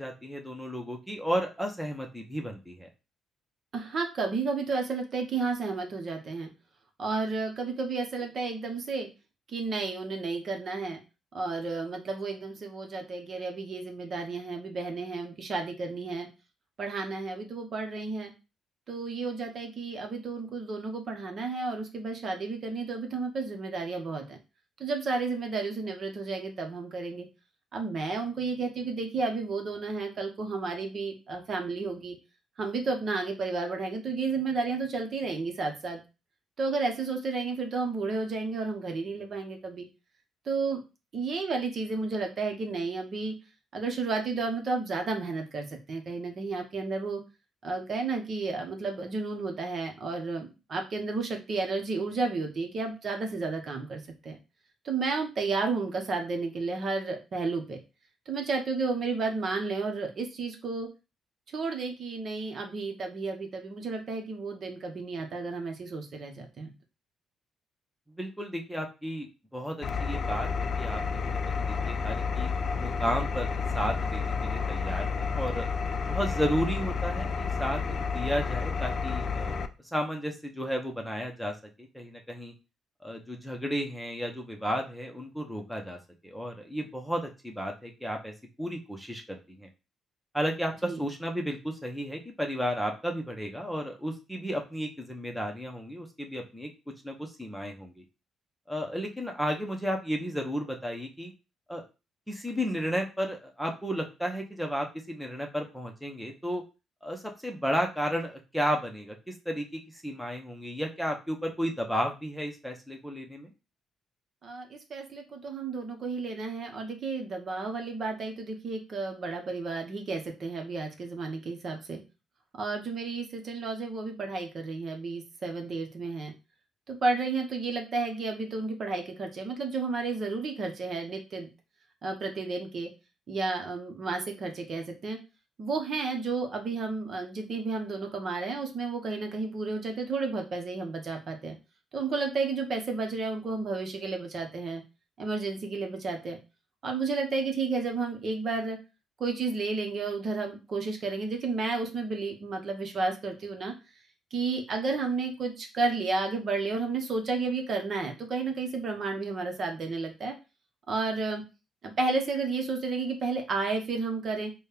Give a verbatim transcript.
जाती है दोनों लोगों की और असहमति भी बनती है। हाँ, कभी-कभी तो ऐसा लगता है कि हाँ, सहमत हो जाते हैं और कभी-कभी ऐसा लगता है एकदम से कि नहीं, उन्हें नहीं करना है और मतलब वो एकदम से वो हो जाते हैं कि अरे अभी ये ज़िम्मेदारियाँ हैं, अभी बहनें हैं, उनकी शादी करनी है, पढ़ाना है, अभी तो वो पढ़ रही हैं। तो ये हो जाता है कि अभी तो उनको दोनों को पढ़ाना है और उसके बाद शादी भी करनी है, तो अभी तो हमारे पास ज़िम्मेदारियाँ बहुत हैं। तो जब सारी ज़िम्मेदारियों से निवृत्त हो जाएँगे तब हम करेंगे। अब मैं उनको ये कहती हूँ कि देखिए अभी वो दोनों हैं, कल को हमारी भी अ, फैमिली होगी, हम भी तो अपना आगे परिवार बढ़ाएँगे, तो ये ज़िम्मेदारियाँ तो चलती रहेंगी साथ-साथ। तो अगर ऐसे सोचते रहेंगे फिर तो हम बूढ़े हो जाएँगे और हम घर ही नहीं ले पाएँगे कभी। तो ये वाली चीज़ें मुझे लगता है कि नहीं, अभी अगर शुरुआती दौर में तो आप ज़्यादा मेहनत कर सकते हैं। कहीं न कहीं आपके अंदर वो अ, कहें ना कि अ, मतलब जुनून होता है और आपके अंदर वो शक्ति, एनर्जी, ऊर्जा भी होती है कि आप ज़्यादा से ज़्यादा काम कर सकते हैं। तो मैं अब तैयार हूँ उनका साथ देने के लिए हर पहलू पे। तो मैं चाहती हूँ कि वो मेरी बात मान लें और इस चीज़ को छोड़ दें कि नहीं अभी, तभी, अभी, तभी। मुझे लगता है कि वो दिन कभी नहीं आता अगर हम ऐसे ही सोचते रह जाते हैं तो। बिल्कुल, देखिए आपकी बहुत अच्छी ये बात है कि आप कहीं न कहीं देखिए हर एक मुकाम पर साथ देने के लिए तैयार हैं और बहुत ज़रूरी होता है कि साथ दिया जाए ताकि अ, सामंजस्य जो है वो बनाया जा सके। कहीं न कहीं अ, जो झगड़े हैं या जो विवाद है उनको रोका जा सके और ये बहुत अच्छी बात है कि आप ऐसी पूरी कोशिश करती हैं। हालाँकि आपका जी। सोचना भी बिल्कुल सही है कि परिवार आपका भी बढ़ेगा और उसकी भी अपनी एक ज़िम्मेदारियाँ होंगी, उसकी भी अपनी एक कुछ न कुछ सीमाएँ होंगी। अ, लेकिन आगे मुझे आप ये भी ज़रूर बताइए कि अ, किसी भी निर्णय पर आपको लगता है कि जब आप किसी निर्णय पर पहुँचेंगे तो अ, सबसे बड़ा कारण क्या बनेगा? किस तरीके की सीमाएँ होंगी या क्या आपके ऊपर कोई दबाव भी है इस फैसले को लेने में? अ, इस फैसले को तो हम दोनों को ही लेना है और देखिए दबाव वाली बात आई तो देखिए एक अ, बड़ा परिवार ही कह सकते हैं अभी आज के ज़माने के हिसाब से। और जो मेरी सिस्टर इन लॉज़ है वो अभी पढ़ाई कर रही हैं, अभी सेवंथ एथ में हैं। तो पढ़ रही हैं तो ये लगता है कि अभी तो उनकी पढ़ाई के खर्चे मतलब जो हमारे ज़रूरी खर्चे हैं नित्य अ, प्रतिदिन के या अ, मासिक खर्चे कह सकते हैं, वो हैं जो अभी हम अ, जितनी भी हम दोनों कमा रहे हैं उसमें वो कहीं न कहीं पूरे हो जाते हैं, थोड़े बहुत पैसे ही हम बचा पाते हैं। तो उनको लगता है कि जो पैसे बच रहे हैं उनको हम भविष्य के लिए बचाते हैं, इमरजेंसी के लिए बचाते हैं। और मुझे लगता है कि ठीक है जब हम एक बार कोई चीज़ ले लेंगे और उधर हम कोशिश करेंगे देखिए मैं उसमें बिली मतलब विश्वास करती हूँ ना कि अगर हमने कुछ कर लिया, आगे बढ़ लिया और हमने सोचा कि अब ये करना है, तो कहीं न कहीं से ब्रह्मांड भी हमारा साथ देने लगता है। और अ, पहले से अगर ये सोचते रहेंगे कि पहले आए फिर हम करें,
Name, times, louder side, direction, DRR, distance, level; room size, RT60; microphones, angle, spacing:
voice 1, 0.0-2.9 68.1-75.7 76.1-79.6 79.9-82.5 83.0-86.0 86.2-88.3 88.6-89.7 90.3-96.7 97.0-98.0 98.7-101.3 101.7-101.8 102.3-106.6 107.0-113.5, equal, ahead, 2 dB, 0.8 m, -33 dB
voice 2, 3.7-6.5 7.0-9.1 9.5-11.0 11.3-16.3 16.8-18.3 18.9-24.4 24.8-27.3 27.7-32.2 32.6-36.0 36.6-39.8 40.5-40.8 41.1-43.3 43.7-47.2 47.6-54.4 54.8-57.8 58.3-60.9 61.5-66.7 90.8-91.0 114.4-122.0 122.6-126.3 126.9-131.5 132.0-132.9 133.3-135.2 135.6-141.5 141.9-144.8 145.2-146.4 146.8-148.8 149.2-153.7 154.3-160.4 160.9-161.4 161.8-164.5, right 4 dB, 50° right, 3 dB, 0.9 m, -32 dB
Engine, 69.8-79.7, left 5 dB, 50° left, 0.4 m, -30 dB
4.1 x 2.3 x 3.4 m, 0.29 s
cardioid pair, 90°, 0 cm